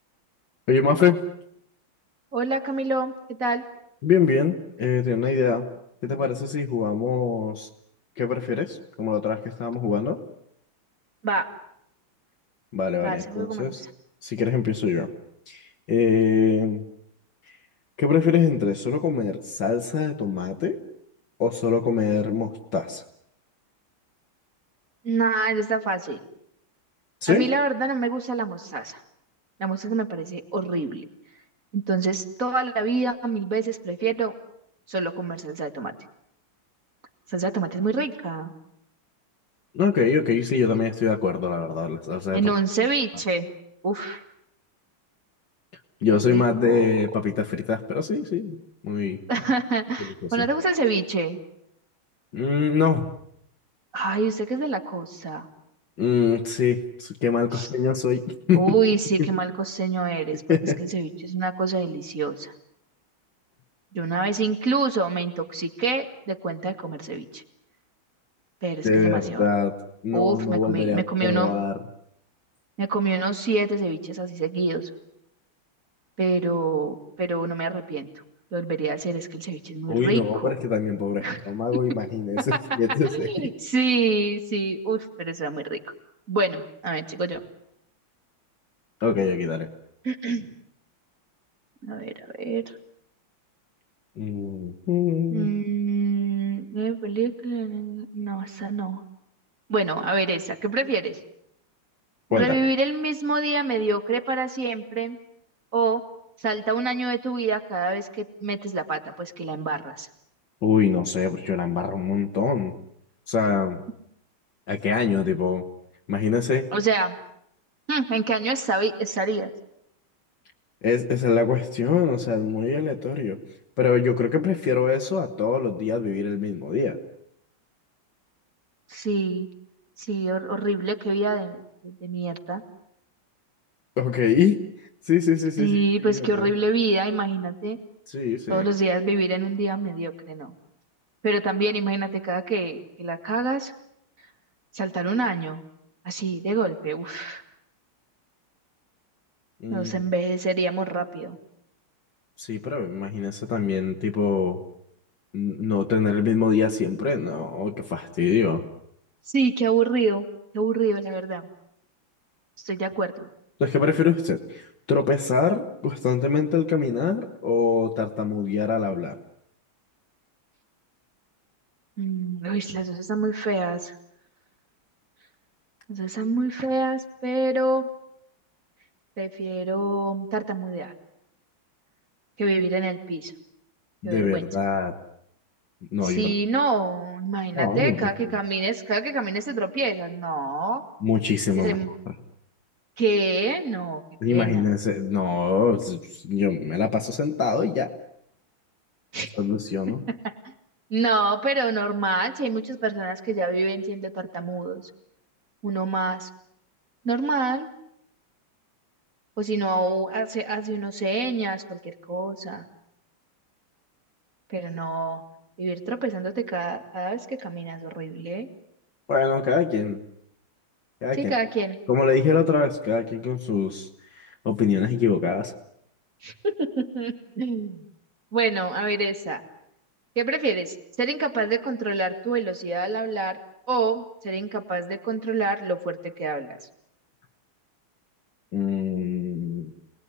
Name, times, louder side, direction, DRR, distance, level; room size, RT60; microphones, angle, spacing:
voice 1, 0.7-1.2 4.0-5.7 6.0-7.7 8.2-10.2 12.7-13.8 14.2-15.1 15.5-16.8 18.0-20.8 21.4-23.0 27.2-27.5 39.7-42.5 46.0-49.2 50.0-50.5 52.3-53.1 56.0-58.2 58.5-58.6 59.2-59.3 60.5-60.8 68.8-69.7 70.0-71.8 79.9-83.3 89.0-89.7 94.2-95.5 102.3-102.5 110.6-112.7 113.3-113.8 114.7-115.6 116.1-116.7 120.8-123.4 123.8-127.0 134.0-134.6 135.1-136.5 138.1-138.7 149.6-150.0 152.4-154.6 155.3-158.6 163.6-169.1 184.0-185.0 185.9-186.3 187.5-188.3 191.0-191.8 194.2-197.9 199.3-200.0 219.1-220.0 221.0-221.3 221.9-223.9 224.2-225.5 238.5-239.8, left 6 dB, 60° left, 3 dB, 2.2 m, -24 dB
voice 2, 2.3-3.7 6.1-6.3 11.2-11.5 13.0-13.9 25.0-26.2 27.3-29.0 29.6-31.0 31.7-34.3 34.9-35.9 37.3-38.5 42.3-43.5 43.8-44.2 46.1-46.9 49.3-51.4 53.9-55.5 57.5-57.7 58.5-62.5 63.9-67.4 68.6-69.4 70.1-71.5 72.8-74.9 76.2-78.1 78.5-80.5 81.2-81.4 81.7-82.0 82.4-82.5 83.0-85.8 86.3-87.4 90.0-90.5 91.8-92.8 95.3-99.0 99.7-101.2 102.3-105.2 105.7-106.0 106.4-110.1 116.7-117.2 117.9-119.5 128.9-129.5 130.0-132.6 135.6-137.8 138.5-140.5 141.2-143.7 144.7-145.6 146.0-147.4 149.7-151.4 159.3-160.2 160.5-161.5 162.6-163.3 172.0-173.9 175.9-177.9 179.2-180.9 182.4-183.3 184.0-184.4 186.0-190.8 191.6-191.9 193.0-194.0 194.3-194.6 199.1-199.3 199.9-200.5 200.9-204.8 205.6-206.3 207.0-207.7 209.4-212.6 214.5-215.2 215.6-218.5 221.2-221.8 226.2-227.8 228.3-229.4 230.2-233.4 233.7-236.6, right 3 dB, 40° right, 6 dB, 2.5 m, -26 dB
28.0 x 20.5 x 9.9 m, 0.73 s
omnidirectional pair, 2.3 m